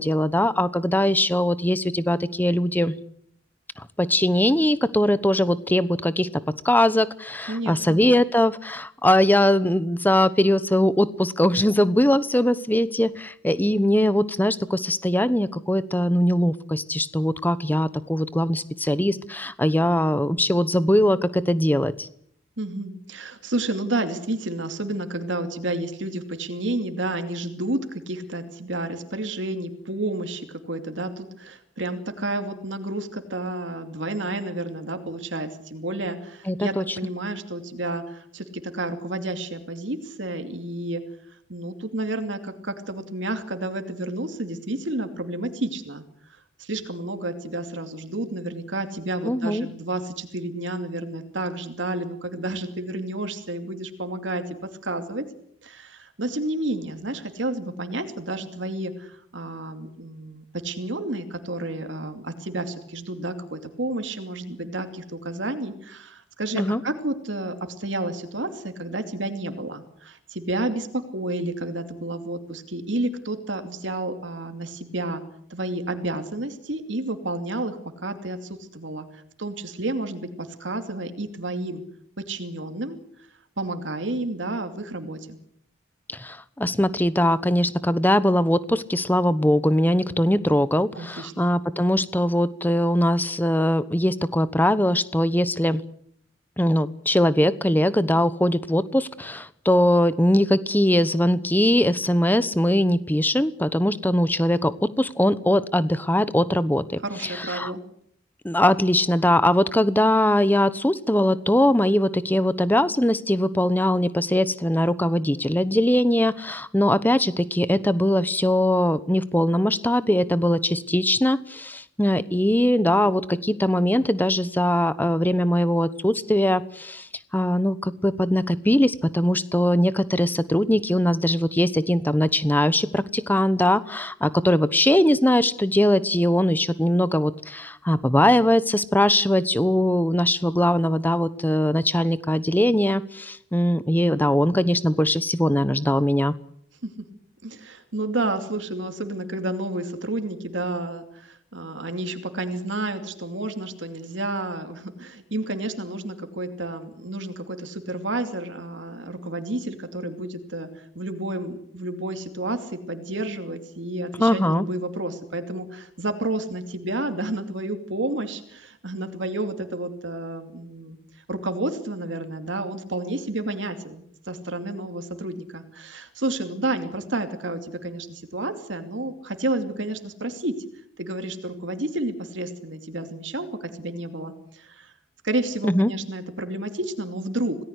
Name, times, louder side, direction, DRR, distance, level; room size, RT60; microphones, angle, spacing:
voice 1, 0.0-2.9 3.8-6.3 6.6-22.1 36.5-37.0 49.2-49.7 66.5-66.8 86.1-95.8 96.6-107.7 108.4-146.3 164.2-164.7 185.6-185.9, left 1 dB, 10° left, 15 dB, 1.0 m, -21 dB
voice 2, 7.5-8.0 22.6-41.0 41.5-55.2 55.6-70.9 71.1-75.2 75.5-81.8 82.3-83.0 83.6-85.4 90.9-91.5 107.0-107.8 146.8-146.9 147.4-180.5 181.0-184.9 185.2-187.6, right 2 dB, 80° right, 7 dB, 2.7 m, -30 dB
27.5 x 18.5 x 8.2 m, 0.68 s
head